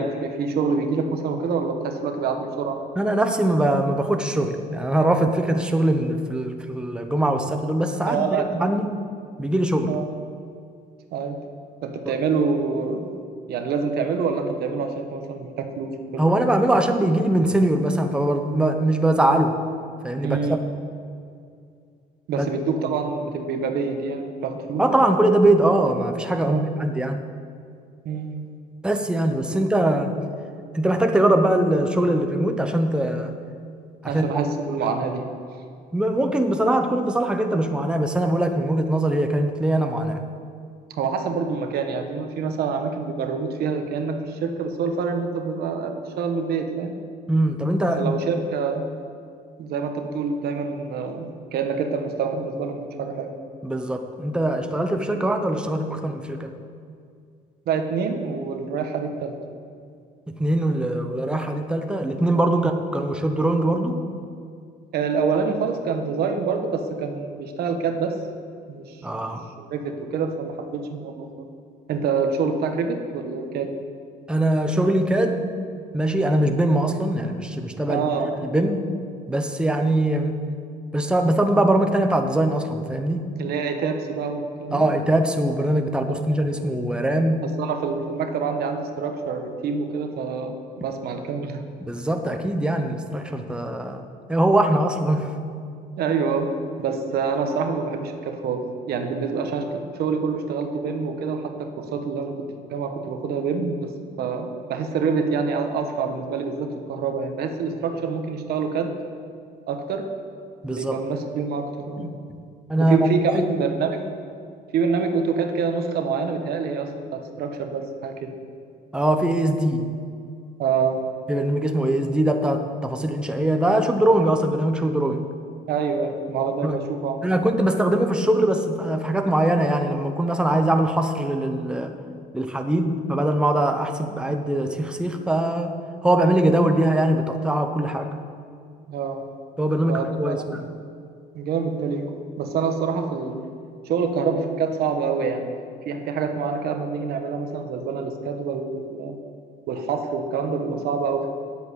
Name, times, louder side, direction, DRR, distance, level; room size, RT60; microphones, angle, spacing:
voice 1, 0.0-2.8 8.1-8.7 9.9-10.1 11.1-11.4 11.8-13.2 13.5-16.3 20.2-20.6 22.3-24.8 26.5-26.7 28.0-28.5 29.5-29.6 34.1-35.3 41.0-46.9 48.0-48.9 49.6-53.3 57.7-59.4 62.5-62.7 64.9-68.2 68.7-69.3 69.6-71.5 71.9-73.7 77.9-78.3 83.4-84.9 86.1-86.2 87.6-91.6 95.9-96.5 96.8-103.9 104.2-108.9 109.7-110.1 110.7-112.1 112.8-114.0 114.7-118.3 120.6-121.0 125.7-127.3 138.9-139.2 139.9-140.6 141.3-142.1 142.4-143.4 143.8-145.6 145.8-149.2 149.7-151.3, right 5 dB, 70° right, 6 dB, 1.3 m, -26 dB
voice 2, 3.0-8.9 9.4-9.9 12.1-12.2 16.2-19.6 20.0-20.6 22.3-22.5 24.8-27.2 28.8-30.1 30.7-33.4 34.0-34.2 35.9-40.2 47.3-48.1 53.6-56.5 60.3-64.0 69.0-69.4 74.3-75.5 75.9-78.9 79.3-80.4 80.9-83.2 84.7-87.4 91.8-94.0 94.3-95.3 110.6-111.0 112.0-112.1 112.7-113.0 113.3-113.4 118.9-119.9 121.3-125.2 126.6-126.7 127.2-131.9 132.3-135.8 136.0-138.1 139.6-140.7, right 1 dB, 5° right, 5 dB, 1.0 m, -22 dB
10.0 x 8.3 x 8.4 m, 2.3 s
cardioid pair, 110°, 17 cm